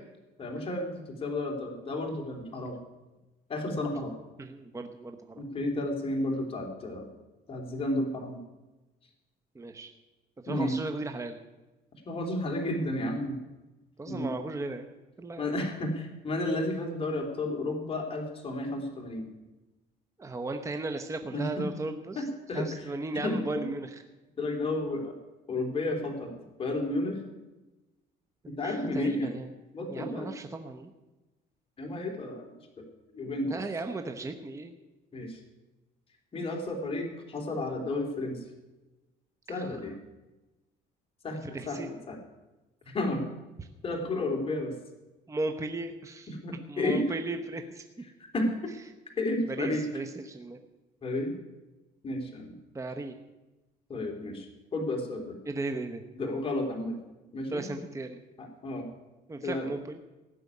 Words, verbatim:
يعني مش عارف انت بتكسبه ده ولا ده برضه كان حرام. اخر سنه حرام. برضه برضه حرام. في ثلاث سنين برضه بتاعت بتاعت زيدان دول حرام. ماشي. ألفين وخمستاشر دي حلال. ألفين وخمستاشر حلال جدا يا عم. اصلا ما معكوش غيرها. من الذي فاز بدوري ابطال اوروبا ألف وتسعمية وخمسة وتمانين؟ هو انت هنا الاسئله كلها دوري ابطال اوروبا بس خمسة وتمانين يا عم. بايرن ميونخ. قلت لك دوري اوروبيه فقط. بايرن ميونخ. انت عارف مين يعني؟ يا عم ما اعرفش طبعا. يا ما يبقى يوفنتوس. لا يا عم انت مشيتني ايه؟ ماشي. مين اكثر فريق حصل على الدوري الفرنسي؟ سهله دي. سهله سهله سهله. ده كرة أوروبية بس. مونبلييه. مونبلييه فرنسي. باريس باريس سان باريس. ماشي. باريس. طيب ماشي. خد بقى السؤال ده. ايه ده ايه ده ايه ده؟ ده غلط عامة. ماشي. ده سنتين. اه. قلت لك مونبلييه.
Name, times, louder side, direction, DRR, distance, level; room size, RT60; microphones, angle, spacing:
voice 1, 0.4-2.8 3.5-4.1 5.4-7.1 7.5-8.4 10.5-10.7 12.0-13.4 14.1-14.3 15.4-19.3 21.3-21.7 22.1-22.9 23.2-23.6 24.4-25.2 25.5-26.3 26.6-27.2 28.5-29.4 29.7-30.3 31.8-32.9 33.1-33.5 35.1-35.4 36.3-38.4 39.5-39.9 41.2-42.2 42.9-43.2 43.8-44.7 46.3-47.0 48.3-48.7 49.2-49.8 51.0-51.3 52.0-52.5 53.9-54.5 54.7-55.4 56.2-57.0 57.3-57.7 58.4-58.9 59.4-59.7, left 2 dB, 35° left, 2 dB, 3.3 m, -32 dB
voice 2, 4.4-5.4 9.5-9.9 10.4-11.4 14.0-14.9 15.2-15.5 20.2-22.2 22.5-24.0 28.6-29.5 29.9-30.9 33.2-34.8 39.5-39.8 41.4-41.9 43.6-43.7 45.3-46.3 46.7-48.0 49.5-50.6 52.7-53.2 55.4-56.0 57.5-58.2 59.3-60.0, right 2 dB, 20° right, 6 dB, 1.0 m, -36 dB
16.0 x 6.9 x 9.7 m, 1.1 s
cardioid pair, 110°, 17 cm